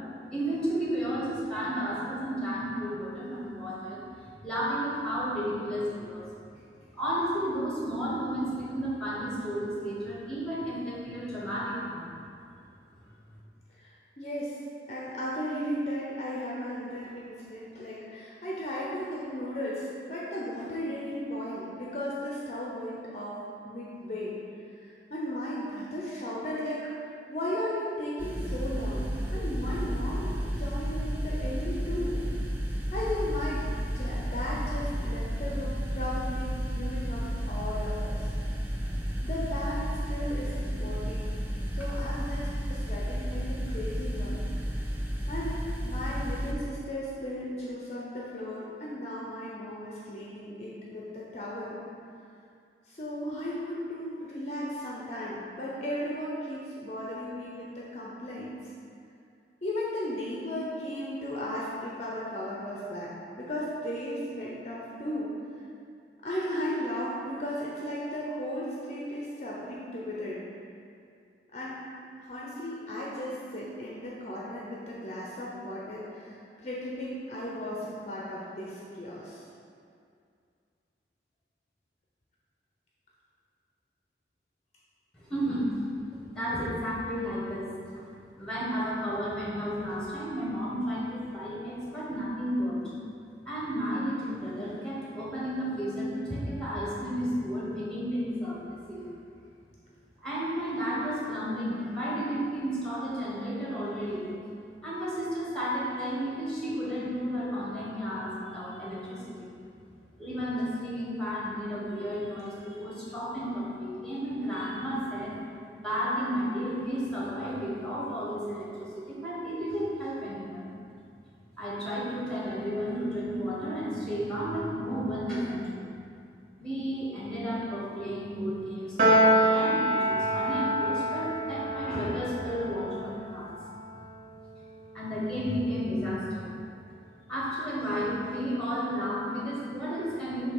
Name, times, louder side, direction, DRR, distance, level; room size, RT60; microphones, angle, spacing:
voice 1, 0.3-4.0 4.4-6.3 6.9-12.1 85.1-85.7 86.1-87.7 87.9-88.1 88.4-92.8 93.4-99.1 100.2-104.3 104.8-109.5 110.2-115.3 115.7-120.7 121.6-125.9 126.6-133.5 134.9-136.5 137.3-140.5, equal, 5° left, -7 dB, 1.3 m, -32 dB
voice 2, 13.7-14.6 14.9-23.4 23.6-24.3 24.7-26.9 27.3-32.2 32.9-33.7 33.9-38.3 39.2-41.3 41.7-44.5 45.3-51.8 52.9-58.5 59.6-65.3 66.2-70.4 71.5-71.8 72.2-79.5, left 1 dB, 40° left, -5 dB, 0.7 m, -35 dB
sound 1, 28.2-46.5, equal, 10° right, 0.5 m, -32 dB
Piano, 129.0-135.5, right 1 dB, 45° right, 0.8 m, -27 dB
6.9 x 2.9 x 5.4 m, 2.4 s
head